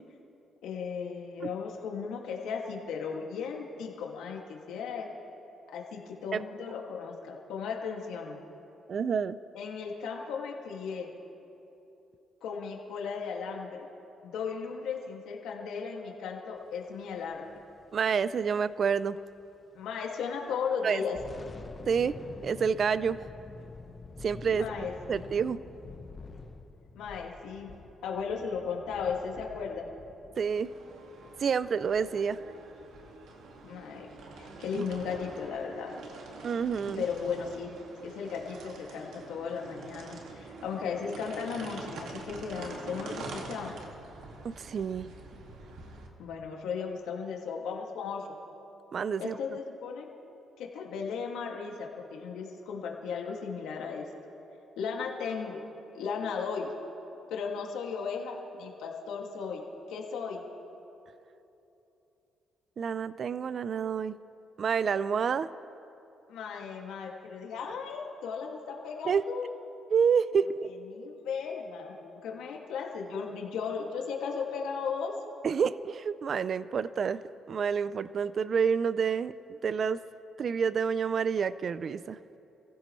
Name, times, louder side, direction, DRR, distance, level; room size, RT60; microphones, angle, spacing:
voice 1, 0.6-5.1 5.7-8.4 9.5-11.1 12.4-13.9 14.2-17.4 19.7-21.2 24.5-25.2 27.0-27.7 28.0-29.9 33.6-34.1 34.4-35.9 37.0-37.8 38.0-43.7 46.2-48.3 49.2-50.1 50.6-54.1 54.8-55.6 55.9-56.7 57.3-60.4 66.3-69.5 70.3-75.1, left 6 dB, 85° left, 0 dB, 2.1 m, -36 dB
voice 2, 8.9-9.4 17.9-19.2 20.8-21.0 21.9-22.1 22.4-23.2 24.2-25.6 30.4-30.7 31.4-32.4 36.4-37.0 44.4-45.1 48.9-49.4 62.8-64.2 64.6-65.5 69.1-69.2 69.9-70.7 75.4-77.2 77.5-79.3 79.6-80.0 80.4-82.2, right 6 dB, 50° right, 16 dB, 0.4 m, -28 dB
sound 1, 17.1-19.9 20.2-20.4 20.9-35.7, left 4 dB, 35° left, 1.2 m, -49 dB
sound 2, 30.4-46.1, right 3 dB, 80° right, 2.1 m, -46 dB
27.5 x 16.0 x 3.2 m, 2.9 s
cardioid pair, 90°, 0 cm